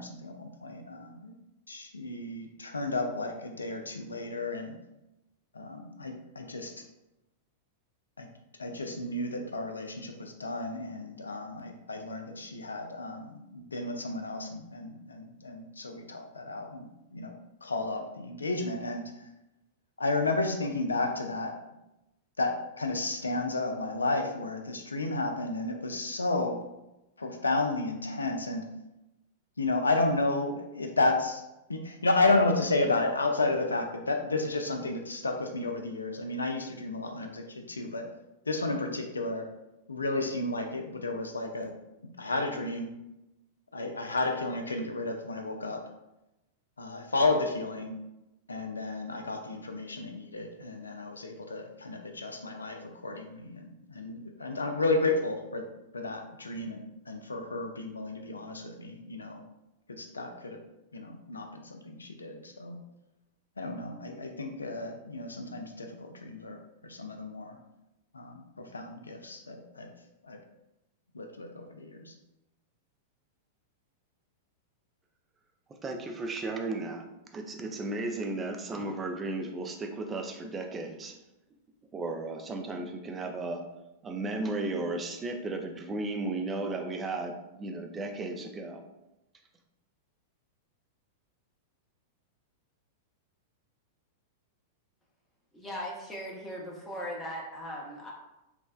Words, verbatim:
actually at one point. Um, she turned up like a day or two later, and um, I I just I I just knew that our relationship was done, and um, I I learned that she had um, been with someone else, and and and and so we talked that out, and you know called off the engagement. And I remember just thinking back to that that kind of stanza of my life where this dream happened, and it was so profoundly intense. And you know I don't know if that's you know I don't know what to say about it outside of the fact that, that this is just something that's stuck with me over the years. I mean, I used to dream a lot when I was a kid too, but this one in particular really seemed like it there was like a I had a dream, I, I had a feeling I couldn't get rid of when I woke up. uh, I followed the feeling, and then I got the information I needed, and then I was able to kind of adjust my life accordingly. And and, and I'm really grateful for for that dream, and, and for her being willing to be honest with me, you know, because that could have, you know, not been something she did. So I don't know. I, I think, uh, you know, sometimes difficult dreams are, are some of the more um, profound gifts that I've, I've lived with over the years. Well, thank you for sharing that. It's, it's amazing that some of our dreams will stick with us for decades, or uh, sometimes we can have a, a memory or a snippet of a dream we know that we had, you know, decades ago. Yeah, I've shared here before that um,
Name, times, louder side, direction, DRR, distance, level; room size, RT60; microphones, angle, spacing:
voice 1, 0.0-1.3 1.7-4.8 5.5-6.8 8.2-8.3 8.6-16.9 17.1-17.3 17.6-19.1 20.0-21.5 22.4-26.6 27.2-28.7 29.6-31.4 31.7-38.1 38.5-39.4 39.9-41.8 42.2-43.0 43.7-45.8 46.8-47.9 48.5-52.8 53.0-55.7 55.9-59.4 59.9-60.6 60.9-62.8 63.6-67.6 68.1-69.9 70.3-70.4 71.1-72.1, left 2 dB, 80° left, 4 dB, 0.3 m, -32 dB
voice 2, 75.8-77.1 77.3-81.1 81.9-83.6 84.0-88.8, right 2 dB, 20° right, 3 dB, 0.4 m, -34 dB
voice 3, 95.5-98.1, equal, 10° left, -4 dB, 0.7 m, -38 dB
3.2 x 2.1 x 2.2 m, 0.94 s
figure-of-eight pair, 95°, 0 cm